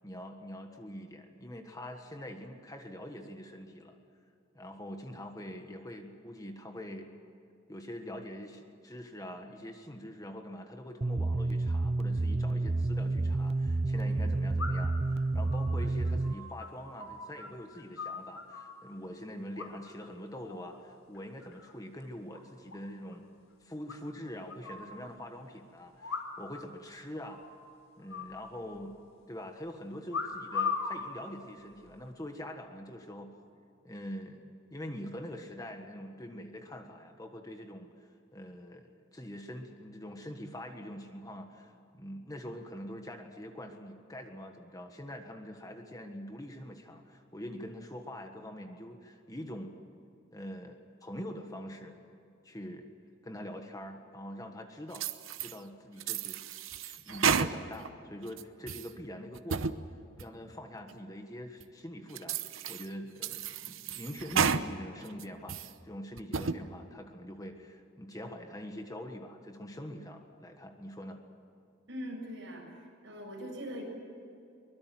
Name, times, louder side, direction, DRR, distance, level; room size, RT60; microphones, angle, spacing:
voice 1, 0.0-4.0 4.5-7.1 7.7-23.2 23.6-27.4 28.0-29.0 29.3-33.3 33.8-34.4 34.7-49.7 50.3-52.0 52.4-52.9 53.2-55.1 55.4-56.4 56.8-59.8 60.2-71.2, equal, 20° left, 5 dB, 1.5 m, -44 dB
sound 1, 11.0-16.3, right 2 dB, 30° right, 0.4 m, -30 dB
sound 2, 12.8-12.9 14.6-15.0 15.4-17.5 17.7-18.8 19.6-20.1 20.4-20.8 21.1-21.7 22.0-22.1 22.3-22.4 22.7-22.8 23.1-23.2 23.9-24.9 26.0-26.6 26.9-27.0 27.3-27.6 28.1-29.0 30.1-31.0 31.7-32.1, left 5 dB, 80° left, 4.0 m, -38 dB
sound 3, 54.9-55.6 56.0-57.9 58.3-58.9 59.3-59.8 60.2-60.3 60.9-61.0 61.6-61.7 62.1-62.9 63.2-64.6 65.1-65.7 66.2-66.6, right 6 dB, 85° right, 0.9 m, -32 dB
voice 2, 71.9-72.8 73.0-73.8, equal, 60° right, 0 dB, 7.3 m, -41 dB
23.5 x 21.0 x 7.8 m, 2.6 s
head